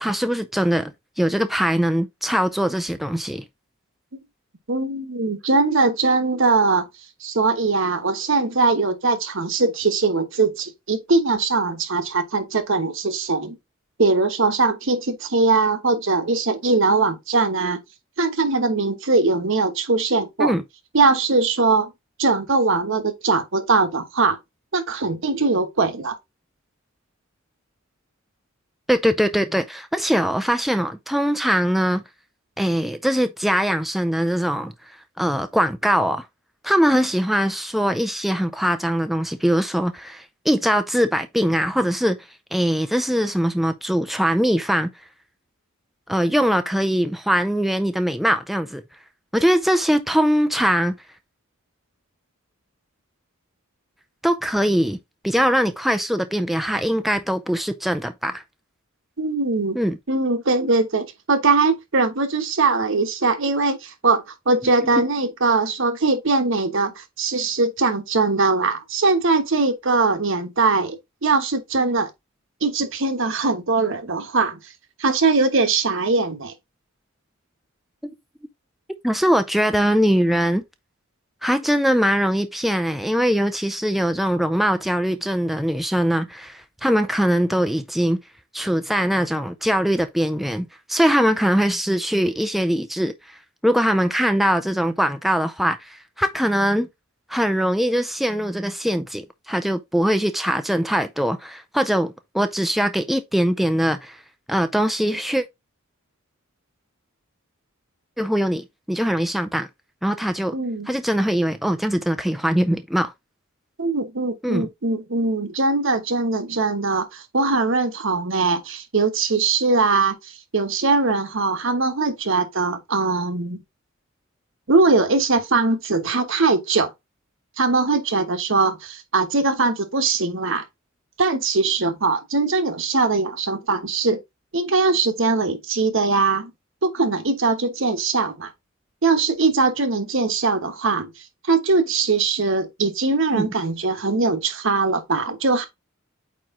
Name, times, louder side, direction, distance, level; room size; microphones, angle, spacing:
voice 1, 0.0-3.4 20.4-20.6 28.9-32.0 32.6-34.7 35.2-36.3 36.6-42.2 42.5-44.9 46.1-48.8 49.3-50.9 54.2-55.0 55.2-58.4 59.7-60.0 78.0-78.1 79.0-80.6 81.4-88.2 88.5-93.4 93.6-96.9 97.3-104.2 104.5-105.4 108.2-109.7 110.0-110.5 110.9-113.1 114.4-114.7 143.3-143.5, equal, ahead, 0.5 m, -21 dB
voice 2, 4.7-6.8 7.2-13.6 14.0-17.8 18.2-20.6 20.9-21.9 22.2-24.4 24.7-26.2 59.2-59.8 60.1-72.1 72.6-74.6 75.0-76.5 110.5-110.9 113.8-123.6 124.7-126.9 127.6-130.6 131.2-134.2 134.5-136.5 136.8-138.5 139.0-141.1 141.5-145.7, right 3 dB, 65° right, 1.2 m, -21 dB
8.6 x 3.1 x 3.7 m
head